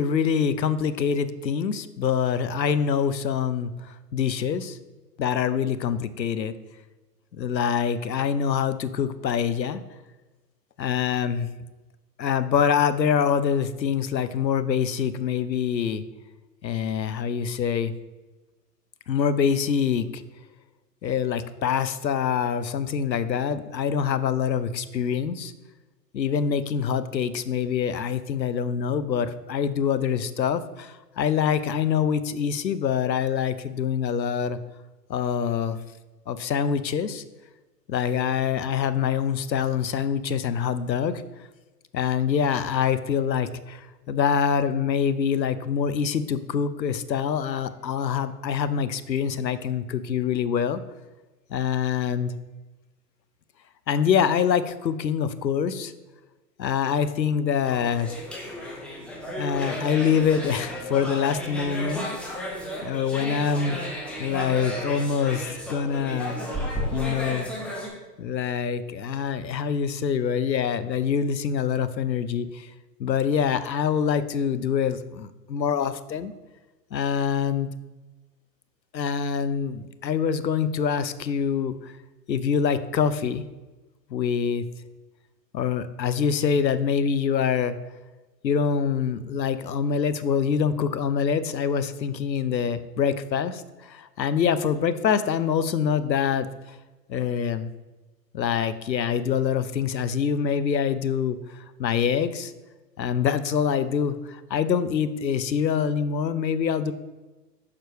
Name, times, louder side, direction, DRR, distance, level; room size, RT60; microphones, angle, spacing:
voice 1, 0.0-4.8 5.2-6.5 7.3-9.8 10.8-11.5 12.2-16.0 16.6-17.9 19.1-20.2 21.0-25.5 26.1-34.6 35.1-35.8 36.3-37.2 37.9-41.2 41.9-50.8 51.5-52.4 53.9-55.9 56.6-58.2 59.4-62.1 62.8-66.4 66.9-67.5 68.2-72.7 73.0-76.3 76.9-77.7 78.9-81.9 82.3-83.4 84.1-84.6 85.5-87.8 88.4-96.5 97.1-97.7 98.3-102.5 103.0-106.9, left 7 dB, 90° left, 13 dB, 0.6 m, -25 dB
sound 1, 57.6-67.9, equal, ahead, 0.9 m, -33 dB
6.7 x 5.7 x 3.4 m, 1.2 s
figure-of-eight pair, 115°, 50 cm